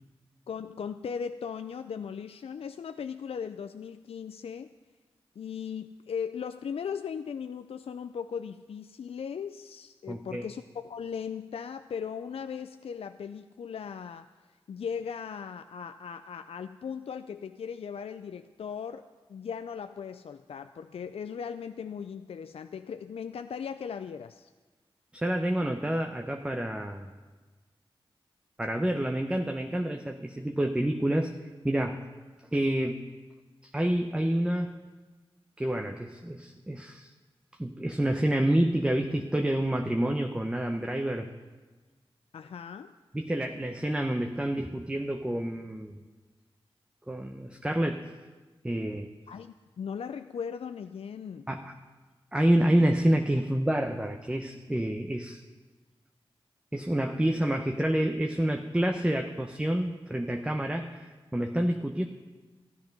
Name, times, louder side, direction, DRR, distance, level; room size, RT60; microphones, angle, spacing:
voice 1, 0.5-4.7 5.4-14.3 14.7-24.5 42.3-42.9 49.3-51.5, left 7 dB, 70° left, 9 dB, 0.4 m, -38 dB
voice 2, 10.1-10.5 25.1-27.1 28.6-31.3 31.6-32.0 32.5-33.0 33.7-34.7 35.6-37.1 37.6-41.3 43.1-46.0 47.1-48.1 48.6-49.1 51.5-51.7 52.3-55.4 56.7-62.0, right 1 dB, 10° right, 4 dB, 0.7 m, -28 dB
13.5 x 11.0 x 5.3 m, 1.3 s
cardioid pair, 50°, 10 cm